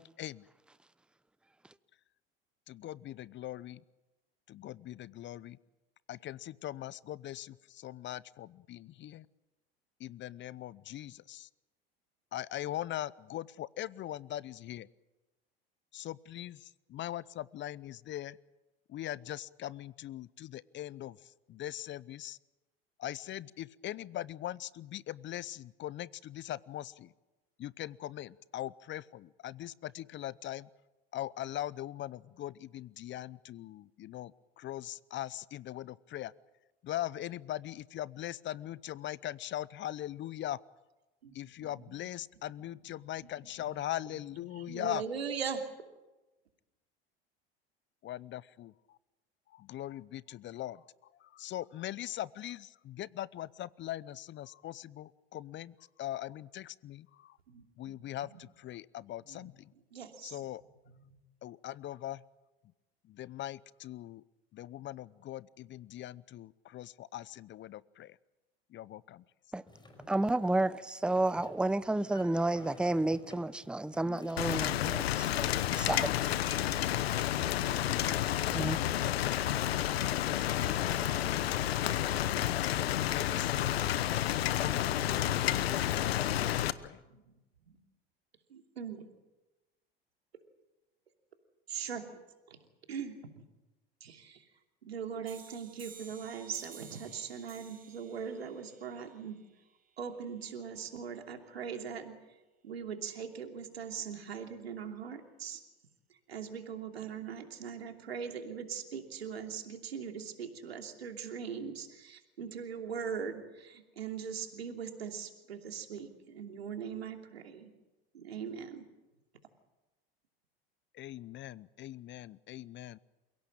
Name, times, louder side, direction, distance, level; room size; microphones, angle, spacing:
voice 1, 2.7-3.8 4.5-5.6 6.1-9.2 10.0-11.5 12.3-14.9 15.9-18.4 18.9-21.2 21.5-22.4 23.0-27.1 27.6-30.7 31.1-36.3 36.8-40.6 41.3-45.0 48.0-48.7 49.5-50.8 51.2-57.3 57.8-59.7 60.2-60.6 61.4-62.2 63.1-64.2 64.5-68.1 68.7-69.2 78.1-78.4 79.0-79.5 83.0-83.7 84.6-87.0 121.0-123.0, left 13 dB, 40° left, 0.7 m, -41 dB
voice 2, 41.2-42.0 43.2-43.3 44.1-44.2 44.5-45.6 57.5-58.4 59.3-59.5 59.9-60.5 61.0-61.2 86.8-86.9 87.7-87.8 88.5-89.0 91.7-92.0 92.5-92.6 92.9-93.2 94.0-94.4 94.8-99.4 100.0-102.2 102.6-105.6 106.3-117.7 118.1-118.8, right 7 dB, 90° right, 2.9 m, -41 dB
sound 1, 69.7-79.6, left 2 dB, 15° left, 5.6 m, -54 dB
voice 3, 70.1-75.5 75.7-76.5 78.5-78.9 80.6-81.4, right 2 dB, 5° right, 0.9 m, -32 dB
Rain, 74.4-86.7, left 12 dB, 80° left, 1.1 m, -30 dB
sound 2, 95.3-100.7, right 6 dB, 30° right, 5.7 m, -56 dB
28.5 x 17.0 x 8.7 m
hypercardioid pair, 80°, 30 cm